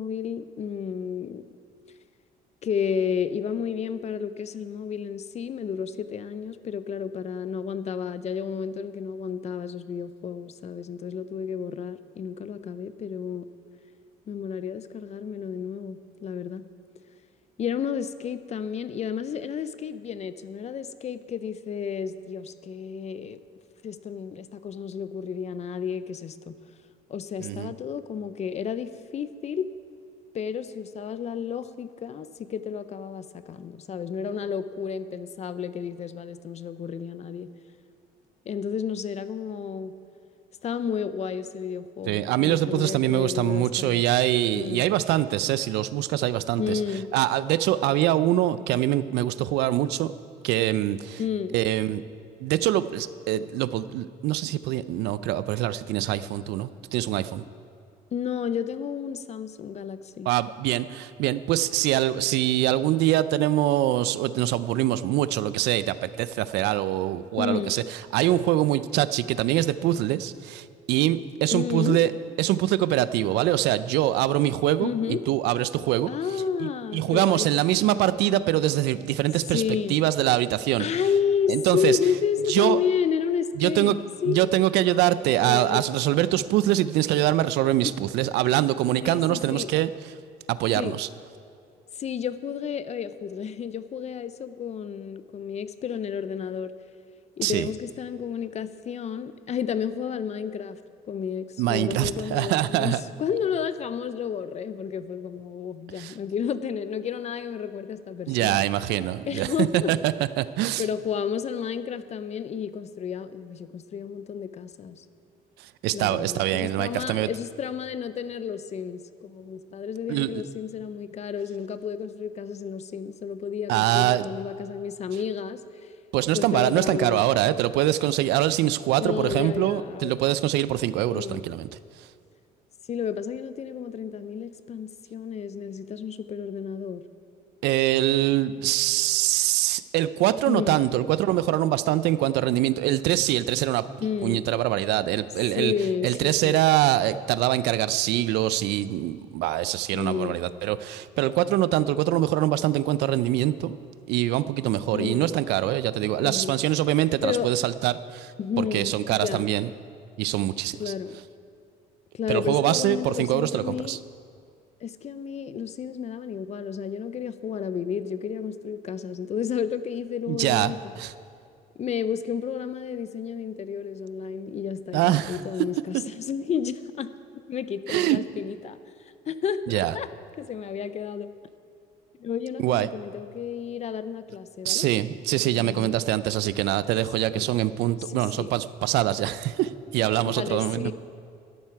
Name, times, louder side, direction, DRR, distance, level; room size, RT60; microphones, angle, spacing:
voice 1, 0.0-1.5 2.6-13.5 14.3-16.7 17.6-23.4 23.8-26.5 27.1-29.7 30.3-37.5 38.5-39.9 40.6-44.0 44.5-44.9 46.6-47.1 51.2-51.5 58.1-60.3 67.4-67.7 71.5-72.0 74.8-75.2 76.1-77.5 79.5-79.9 80.8-83.9 84.2-84.5 85.4-85.8 87.8-87.9 89.0-89.7 90.7-91.0 92.0-96.7 97.4-100.8 101.1-108.6 109.3-109.9 110.8-115.0 115.9-125.6 126.3-127.2 129.0-130.1 131.1-131.4 132.9-137.0 140.5-140.8 144.0-144.4 145.6-146.6 149.9-150.4 154.9-155.4 156.2-156.5 157.2-157.5 158.4-159.4 160.8-161.2 162.1-164.0 164.8-170.9 171.8-177.1 177.5-178.8 179.3-180.1 180.4-181.3 182.2-184.9 185.4-185.9 187.3-187.5 188.1-188.5 190.3-190.9, left 7 dB, 40° left, 13 dB, 0.6 m, -31 dB
voice 2, 27.4-27.7 42.1-46.8 47.1-50.1 50.4-51.2 51.5-52.0 52.4-57.4 60.3-72.1 72.4-76.1 76.6-79.6 79.9-80.9 81.5-82.0 82.5-82.8 83.6-84.0 84.2-89.9 90.5-91.1 97.4-97.7 101.6-103.0 105.9-106.2 108.3-110.8 115.8-117.3 120.1-120.3 123.7-124.3 126.1-131.7 137.6-143.8 144.2-145.7 146.0-153.8 154.1-159.7 160.2-160.9 162.3-164.0 170.3-171.1 174.9-175.4 175.9-176.0 177.9-178.2 179.7-179.9 182.6-182.9 184.6-190.9, right 14 dB, 85° right, 15 dB, 0.4 m, -24 dB
13.5 x 11.0 x 4.6 m, 2.3 s
cardioid pair, 110°, 17 cm